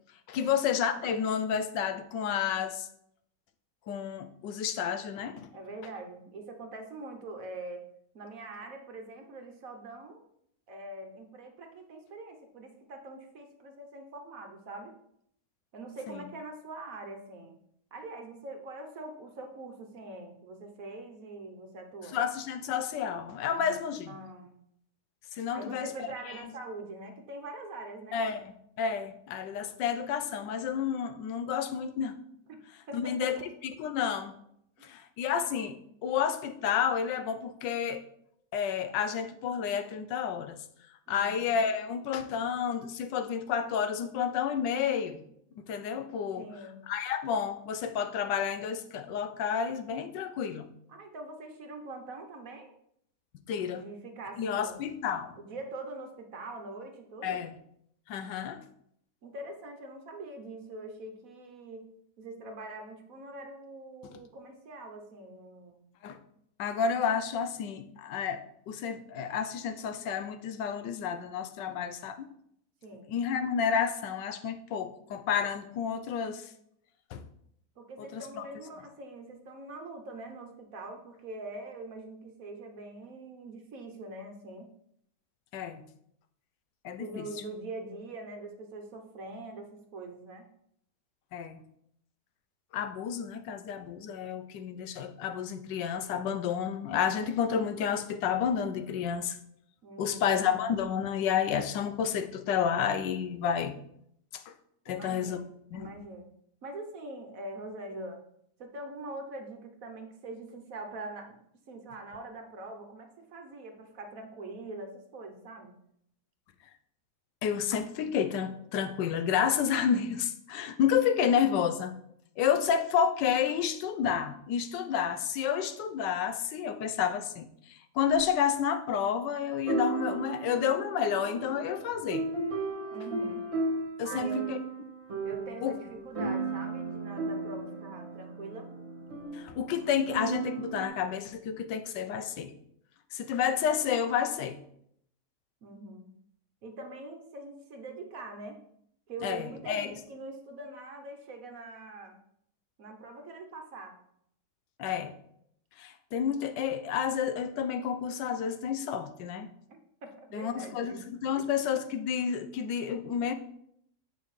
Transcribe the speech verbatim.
que você já teve na universidade com, as, com os estágios, né? É verdade. Isso acontece muito. É, na minha área, por exemplo, eles só dão é, emprego para quem tem experiência. Por isso que está tão difícil para você ser formado, sabe? Eu não sei Sim. como é que é na sua área, assim. Aliás, você, qual é o seu, o seu curso, assim, que você fez e você atua? Sou assistente social. É o mesmo jeito. Ah. Se não tiver experiência... a área da saúde, né? Que tem várias áreas, né? É, é. A área da tem a educação, mas eu não, não gosto muito, não. Não me identifico, não. E, assim, o hospital, ele é bom porque é, a gente, por lei, é trinta horas. Aí é um plantão, se for de vinte e quatro horas, um plantão e meio. Entendeu? Por... Aí é bom. Você pode trabalhar em dois locais bem tranquilo. Ah, então vocês tiram plantão também? Tira. E ficar assim, em hospital. O dia todo no hospital, à noite e tudo? É. Uhum. Interessante, eu não sabia disso. Eu achei que vocês trabalhavam tipo no horário comercial, assim. Agora eu acho assim, é, o ser, assistente social é muito desvalorizado no nosso trabalho, sabe? Sim. Em remuneração, eu acho muito pouco, comparando com outras, porque outras profissões. Assim, vocês estão na luta, né, no hospital, porque é, eu imagino que seja bem difícil, né, assim. É, é difícil. Do, do dia a dia, né, das pessoas sofrendo, essas coisas, né. É. Abuso, né, caso de abuso, é o que me deixa, abuso em criança, abandono. A gente encontra muito em hospital abandono de criança. Os pais abandonam e aí chama o conselho tutelar e vai tentar resolver. Imagina. Mas assim, é, Rosângela, você tem alguma outra dica que também que seja essencial para, assim, sei lá, na hora da prova, como é que você fazia para ficar tranquila, essas coisas, sabe? Eu sempre fiquei tran- tranquila, graças a Deus. Nunca fiquei nervosa. Eu sempre foquei em estudar, em estudar. Se eu estudasse, eu pensava assim, quando eu chegasse na prova, eu ia dar o meu, eu dei o meu melhor, então eu ia fazer. Uhum. Eu sempre fiquei... Eu tenho essa dificuldade, sabe? De na hora da prova ficar tranquila. O que tem que... A gente tem que botar na cabeça que o que tem que ser, vai ser. Se tiver de ser seu, vai ser. Uhum. E também se a gente se dedicar, né? Porque eu é, vejo é gente que não estuda nada e chega na, na prova querendo passar. É. Tem muito, é, às vezes, também concurso às vezes tem sorte, né? Tem umas coisas, tem umas pessoas que diz, que diz,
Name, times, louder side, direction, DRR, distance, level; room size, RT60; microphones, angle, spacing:
voice 1, 0.3-2.9 3.9-5.5 16.1-16.2 22.1-24.1 25.3-25.9 28.1-28.5 28.8-32.2 32.9-33.4 33.6-34.3 34.8-35.8 36.0-38.0 38.5-40.6 41.1-45.2 45.6-46.4 46.9-50.7 53.5-53.8 54.4-55.3 57.2-57.5 58.1-58.6 64.1-64.2 66.0-66.2 66.6-72.2 73.1-76.5 77.1-77.2 78.0-78.4 85.5-85.8 86.8-87.3 91.3-91.6 92.7-99.4 100.0-103.7 104.3-104.5 104.9-105.4 105.7-105.9 117.4-121.9 122.4-132.3 134.0-134.6 135.6-135.8 139.3-142.5 143.1-144.6 149.2-149.9 154.8-155.1 155.8-159.5 160.3-163.3, left 8 dB, 85° left, 9 dB, 1.3 m, -30 dB
voice 2, 5.5-7.8 8.1-10.2 10.7-15.0 15.7-17.6 17.9-22.2 23.5-24.5 25.5-28.4 32.5-32.6 32.9-33.3 34.8-34.9 41.1-41.6 46.4-46.8 50.9-52.7 53.5-54.8 55.3-57.4 59.2-61.9 62.2-65.8 71.6-71.9 72.8-73.1 77.8-84.7 87.0-90.5 99.8-100.2 104.9-106.3 106.6-108.2 108.6-111.4 111.7-115.8 132.9-133.5 134.0-134.6 135.2-138.7 145.6-146.1 146.6-148.6 149.1-152.2 152.8-154.0 159.7-161.0, right 2 dB, 60° right, 4 dB, 1.2 m, -43 dB
sound 1, 128.1-128.2 129.7-140.9, right 3 dB, 40° right, 1.5 m, -35 dB
8.6 x 5.3 x 3.2 m, 0.71 s
omnidirectional pair, 1.9 m